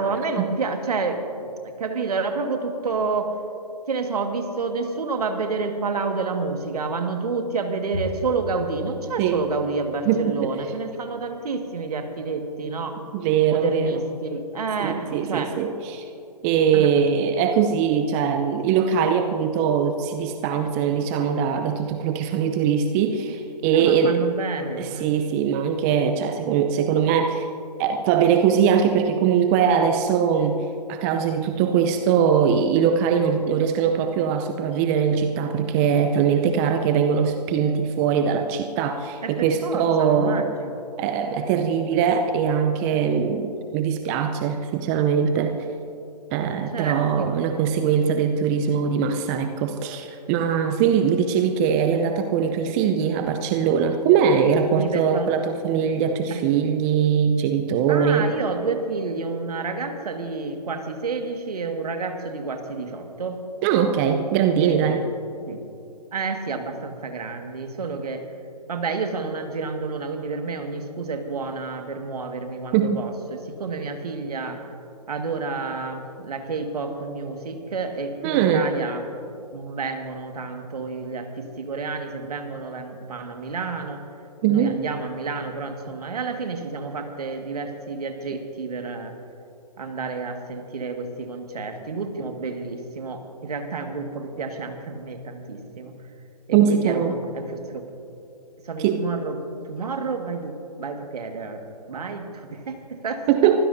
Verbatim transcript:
A me non piace, cioè, capito? Era proprio tutto, che ne so, ho visto, nessuno va a vedere il Palau della Musica, vanno tutti a vedere solo Gaudì, non c'è sì. solo Gaudì a Barcellona, ce ne stanno tantissimi di architetti, no? Vero, modernisti. Eh, sì, cioè, sì, sì, sì. E è così, cioè i locali appunto si distanziano, diciamo, da, da tutto quello che fanno i turisti e eh, fanno bene. Sì, sì, ma anche, cioè, secondo, secondo me eh, va bene così, anche perché comunque adesso a causa di tutto questo i, i locali non, non riescono proprio a sopravvivere in città perché è talmente cara che vengono spinti fuori dalla città e questo è, è terribile e anche mi dispiace sinceramente. Eh, certo. Però è una conseguenza del turismo di massa, ecco. Ma quindi mi dicevi che eri andata con i tuoi figli a Barcellona. Com'è il rapporto con la tua famiglia, i tuoi figli, i genitori? Ah, io ho due figli, una ragazza di quasi sedici e un ragazzo di quasi diciotto. Ah, ok, grandini, dai. Eh sì, abbastanza grandi, solo che, vabbè, io sono una girandolona, quindi per me ogni scusa è buona per muovermi quando posso. E siccome mia figlia adora la K-pop music e qui in Italia non vengono tanto gli artisti coreani, se vengono vanno a Milano, mm-hmm. noi andiamo a Milano, però insomma, e alla fine ci siamo fatte diversi viaggetti per andare a sentire questi concerti. L'ultimo bellissimo, in realtà è un gruppo che piace anche a me tantissimo. E come si chiama? È forse sono Chi? Tomorrow, tomorrow by, by Together, by Together.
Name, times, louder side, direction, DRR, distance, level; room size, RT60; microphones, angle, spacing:
voice 1, 0.0-1.5 1.8-3.3 3.9-13.0 13.4-15.5 16.7-16.9 23.7-25.1 39.2-40.8 46.7-47.4 50.8-50.9 54.8-55.3 56.3-56.4 57.9-63.4 64.6-65.0 65.5-65.6 66.1-68.3 68.7-74.6 75.1-79.1 79.5-84.0 84.4-89.1 89.8-96.0 96.7-97.9 98.6-99.4 99.7-103.3, right 4 dB, 65° right, 5 dB, 1.8 m, -29 dB
Bowed string instrument, 7.9-10.5, equal, 70° left, 3.4 m, -37 dB
voice 2, 10.1-10.5 13.1-14.0 14.8-16.0 16.4-24.2 24.8-27.5 27.8-40.4 41.0-45.5 46.3-58.3 63.6-65.0 72.7-73.0 78.2-78.7 84.4-84.7 96.5-97.2 98.8-99.0 103.3-103.6, right 7 dB, 25° right, 6 dB, 0.6 m, -21 dB
24.5 x 16.0 x 2.7 m, 2.8 s
figure-of-eight pair, 130°, 21 cm